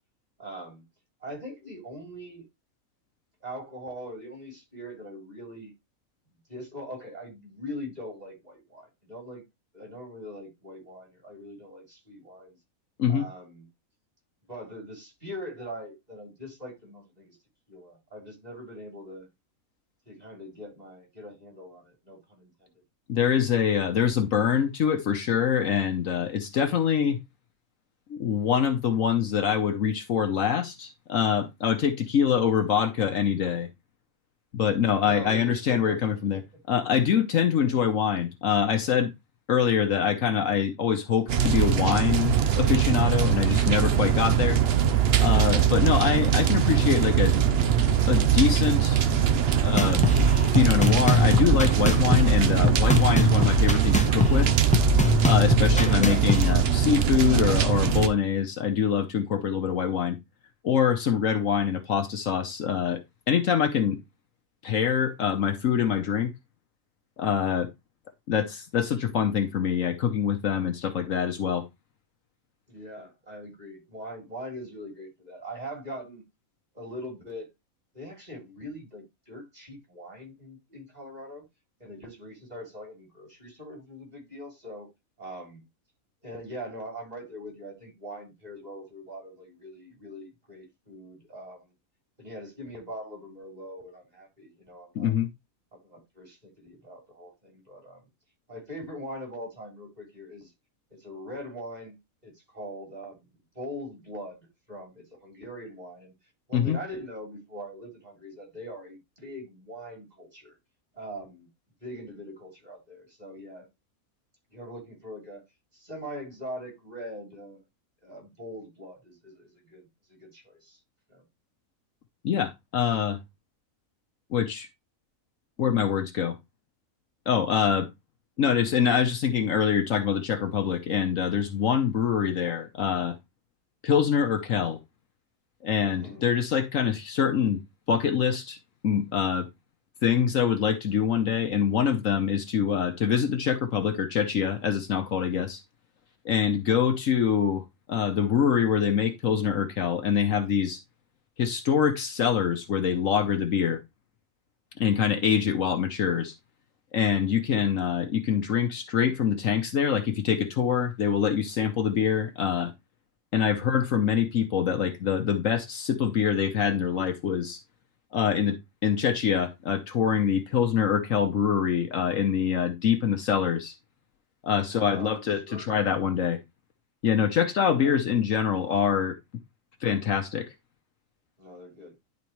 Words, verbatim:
Um, I think the only alcohol or the only spirit that I really dis well, okay, I really don't like white wine. I don't like I don't really like white wine. Or I really don't like sweet wines. Hmm. Um, but the the spirit that I that I dislike the most, I think, is tequila. I've just never been able to to kind of get my get a handle on it. No pun intended. There is a uh, there's a burn to it for sure, and uh, it's definitely one of the ones that I would reach for last. Uh, I would take tequila over vodka any day. But no, I, I Okay, understand where you're coming from there. Uh, I do tend to enjoy wine. Uh, I said earlier that I kind of I always hoped to be a wine aficionado, and I just never quite got there. Uh, but no, I, I can appreciate like a a decent uh, Pinot Noir. I do like white wine, and uh, white wine is one of my favorite things to cook with, uh, especially if I'm making uh, seafood or, or a bolognese. I do love to incorporate a little bit of white wine or some red wine in a pasta sauce. Uh, anytime I can pair uh, my food and my drink, uh, that's that's such a fun thing for me. Yeah, cooking with them and stuff like that as well. yeah, I agree. Wine wine is really great for that. I have gotten a little bit. They actually have really like dirt cheap wine in, in Colorado, and they just recently started selling it in grocery stores, which was a big deal. So, um, and yeah, no, I'm right there with you. I think wine pairs well with a lot of like really, really great food. Um, and yeah, just give me a bottle of a Merlot and I'm happy. You know, I'm not, Hmm. I'm not very snickety about the whole thing. But um, my favorite wine of all time, real quick here, is it's a red wine. It's called um, Bull's Blood from. It's a Hungarian wine. And one thing I Hmm. didn't know before I lived in Hungary is that they are a big wine culture, um, big into viticulture out there. So yeah, if you're ever looking for like a semi-exotic red, uh, uh, Bull's Blood is, is, is a good is a good choice. Yeah. Yeah. Uh, which where'd my words go? Oh, uh, no, it's, and I was just thinking earlier, you're talking about the Czech Republic, and uh, there's one brewery there, uh, Pilsner Urquell, and they're just like kind of certain bucket list mm, uh, things that I would like to do one day, and one of them is to uh, to visit the Czech Republic, or Czechia as it's now called, I guess, and go to uh, the brewery where they make Pilsner Urquell, and they have these historic cellars where they lager the beer and kind of age it while it matures. And you can uh, you can drink straight from the tanks there. Like if you take a tour, they will let you sample the beer. Uh, and I've heard from many people that like the the best sip of beer they've had in their life was uh, in the in Czechia, uh, touring the Pilsner Urquell brewery uh, in the uh, deep in the cellars. Uh, so I'd Wow, love that's to to try that one day. Yeah, no, Czech style beers in general are fantastic. no, they're good.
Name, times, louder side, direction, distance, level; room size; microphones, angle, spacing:
voice 1, 0.4-0.8 1.2-2.5 3.4-5.7 6.5-9.4 9.7-12.6 13.1-13.7 14.5-17.4 17.7-19.3 20.1-22.7 35.0-36.0 37.5-37.8 55.7-56.2 72.7-76.2 76.7-77.5 77.9-81.4 81.8-84.9 85.2-85.6 86.2-91.7 92.2-95.1 95.7-98.0 98.5-100.5 100.9-102.0 102.2-106.1 106.5-110.5 110.9-111.5 111.8-113.7 114.5-115.4 115.7-117.6 118.0-119.9 120.2-120.8 121.1-121.2 135.8-136.3 174.7-175.7 177.7-178.0 181.4-181.9, equal, 25° right, 3.2 m, -41 dB
voice 2, 23.1-27.2 28.1-33.7 34.5-36.4 36.7-39.1 39.5-44.6 45.2-47.3 48.1-49.1 49.6-50.0 50.5-54.5 55.2-60.2 60.6-64.0 64.6-66.3 67.2-67.7 68.3-71.6 95.0-95.3 106.5-106.8 122.2-123.2 124.3-124.7 125.6-126.4 127.3-127.9 128.4-133.2 133.8-134.8 135.6-137.6 137.9-138.6 138.8-139.5 140.0-145.6 146.2-150.8 151.4-153.8 154.8-156.3 156.9-162.7 163.3-167.6 168.1-173.7 174.4-176.4 177.0-179.2 179.8-180.5, left 8 dB, 65° left, 1.1 m, -25 dB
sound 1, 41.3-58.1, right 9 dB, 55° right, 0.8 m, -22 dB
sound 2, 49.8-56.5, left 2 dB, 5° left, 0.6 m, -23 dB
10.5 x 4.2 x 3.0 m
omnidirectional pair, 1.5 m